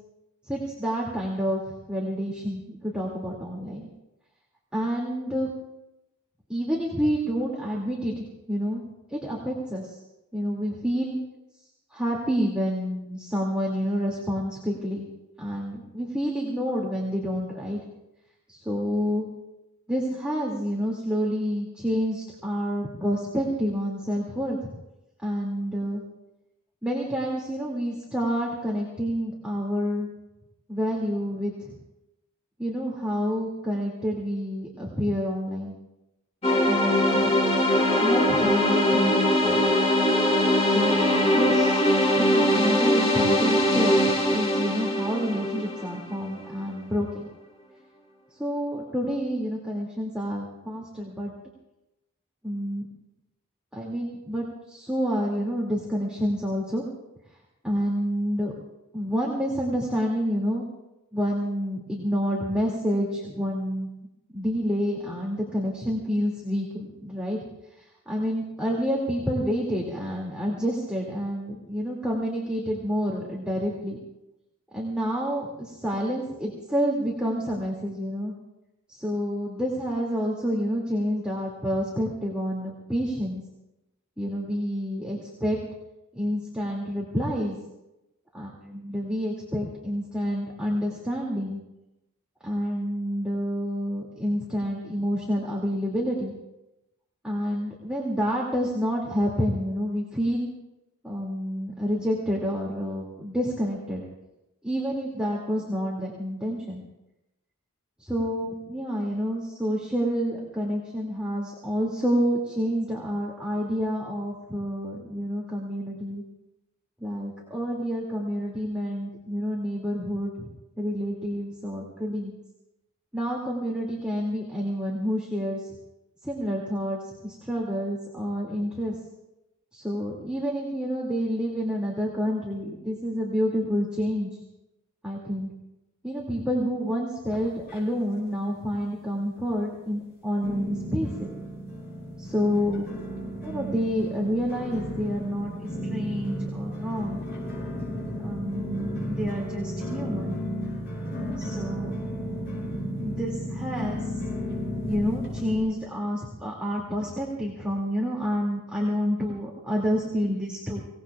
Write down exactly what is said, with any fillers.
So it's that kind of validation if you talk about online. And uh, even if we don't admit it, you know, it affects us. You know, we feel happy when someone, you know, responds quickly, and we feel ignored when they don't, right? So this has, you know, slowly changed our perspective on self worth. And uh, many times, you know, we start connecting our value with, you know, how connected we appear online. And not how we truly feel. So this becomes another important shift is, you know, how relationships are formed and broken. So today, you know, connections are faster, but um, I mean, but so are, you know, disconnections also. And one misunderstanding, you know, one ignored message, one delay, and the connection feels weak, right? I mean, earlier people waited and adjusted and, you know, communicated more directly. And now silence itself becomes a message, you know. So this has also, you know, changed our perspective on patience. You know, we expect instant replies, and we expect instant understanding, and uh, instant emotional availability. And when that does not happen, you know, we feel um, rejected or uh, disconnected, even if that was not the intention. So, yeah, you know, social connection has also changed our idea of, uh, you know, community. Like earlier, community meant, you know, neighborhood, relatives, or colleagues. Now, community can be anyone who shares similar thoughts, struggles, or interests. So, even if, you know, they live in another country, this is a beautiful change, I think. You know, people who once felt alone now find comfort in online spaces. So, you know, they realize they are not strange or wrong. Um, they are just human. So, this has, you know, changed our, our perspective from, you know, I'm alone to others feel this too.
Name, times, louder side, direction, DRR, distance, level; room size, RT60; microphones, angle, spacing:
voice 1, 0.4-1.6 1.9-3.9 4.7-5.5 6.5-8.8 9.1-10.0 10.3-11.2 11.9-15.1 15.4-17.8 18.5-19.3 19.9-24.7 25.2-26.0 26.8-30.1 30.7-31.8 32.6-35.7 36.6-37.4 38.0-39.6 40.6-41.8 42.1-43.9 44.3-47.3 48.4-51.3 52.4-52.9 53.7-56.8 57.6-58.5 58.9-60.6 61.1-63.9 64.3-67.4 68.1-74.0 74.7-78.3 78.9-83.4 84.2-85.6 86.1-87.6 88.3-91.6 92.4-96.3 97.2-100.5 101.0-104.0 104.6-106.8 108.0-116.2 117.0-120.5 120.8-122.3 123.1-125.7 126.2-128.9 129.7-134.3 135.0-135.5 136.0-141.3 142.2-143.1 143.4-147.2 148.2-150.3 151.4-152.0 153.0-154.1 154.9-160.8, equal, 5° right, -4 dB, 2.4 m, -28 dB
sound 1, 36.4-46.4, equal, 25° left, 3.7 m, -22 dB
sound 2, 137.2-138.2 138.5-139.1 139.6-139.7 140.4-155.6, equal, 45° left, 7.4 m, -33 dB
25.5 x 18.5 x 2.4 m, 0.93 s
head